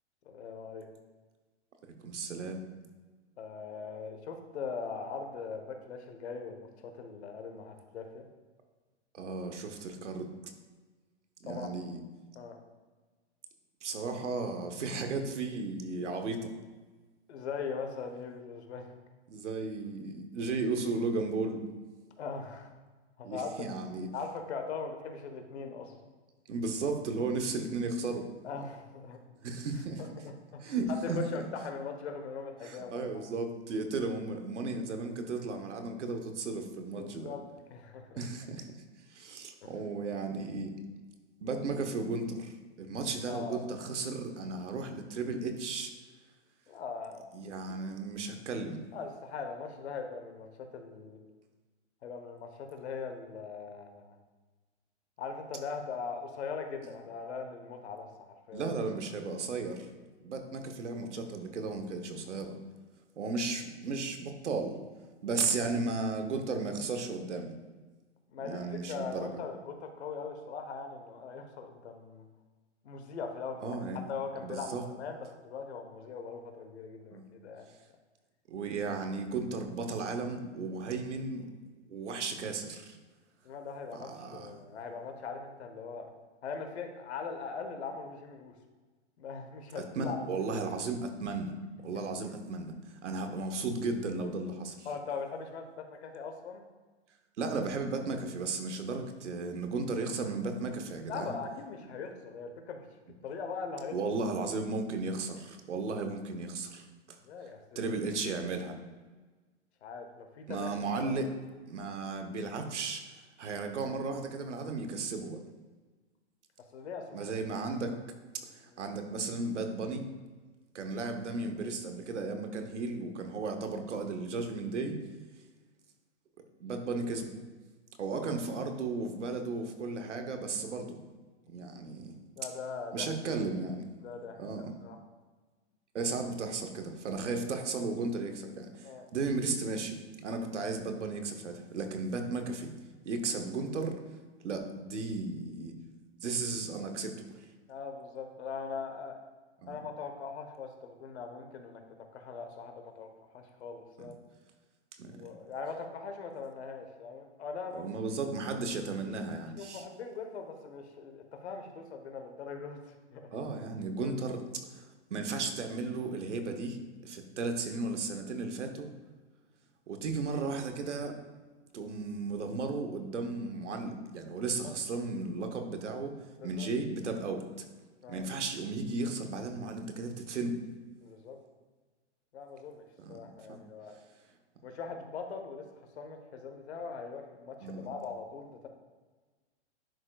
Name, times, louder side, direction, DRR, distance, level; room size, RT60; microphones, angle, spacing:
voice 1, 0.2-0.9 3.4-8.3 11.4-11.7 12.3-12.6 17.3-18.9 22.2-22.7 23.2-23.5 24.1-26.0 28.4-29.2 30.0-33.2 36.9-37.4 37.7-38.3 39.6-39.7 43.3-43.7 46.7-47.3 48.9-51.2 52.0-54.2 55.2-58.7 68.3-68.6 68.9-72.3 72.8-73.8 74.1-75.2 75.4-77.7 83.4-86.1 86.4-88.6 89.2-90.6 91.9-92.1 94.8-96.6 101.1-102.9 103.2-104.0 107.3-108.0 109.8-110.7 111.0-111.2 116.7-117.2 118.7-118.8 132.4-133.1 134.0-134.4 134.8-135.0 138.8-139.1 147.7-149.2 149.7-151.8 152.1-153.1 153.3-154.2 155.1-157.9 159.6-163.4 164.0-164.3 174.4-174.5 176.4-176.7 178.0-178.2 181.0-181.4 182.3-182.8 183.1-183.9 184.6-188.7, left 5 dB, 65° left, 5 dB, 1.1 m, -41 dB
voice 2, 2.0-2.7 9.1-10.3 11.4-12.0 13.8-16.5 19.3-21.6 23.2-24.1 26.5-28.3 29.4-30.0 30.6-31.4 32.6-37.3 38.2-38.8 39.1-40.7 41.4-45.9 47.3-48.8 58.5-59.9 60.2-62.6 63.2-64.8 65.2-67.6 68.4-69.3 73.6-74.0 74.4-74.8 77.1-77.3 78.5-81.5 81.9-83.0 83.9-84.5 89.7-91.5 91.8-92.8 93.0-94.9 97.4-101.4 103.9-107.2 107.7-108.8 110.5-111.3 111.7-113.0 113.4-115.4 117.1-118.0 118.3-120.1 120.7-125.0 126.6-127.4 128.0-131.0 131.5-132.1 132.9-133.9 134.4-134.7 135.9-142.7 143.0-144.0 144.4-145.7 146.2-147.2 149.6-149.8 154.0-154.1 154.9-155.2 157.7-159.8 163.3-168.9 169.9-171.1 171.7-177.7 178.1-180.6 183.0-183.2 183.5-183.6 187.6-187.9, right 3 dB, 85° right, 6 dB, 1.1 m, -35 dB
10.5 x 4.4 x 2.4 m, 1.3 s
hypercardioid pair, 145°, 35 cm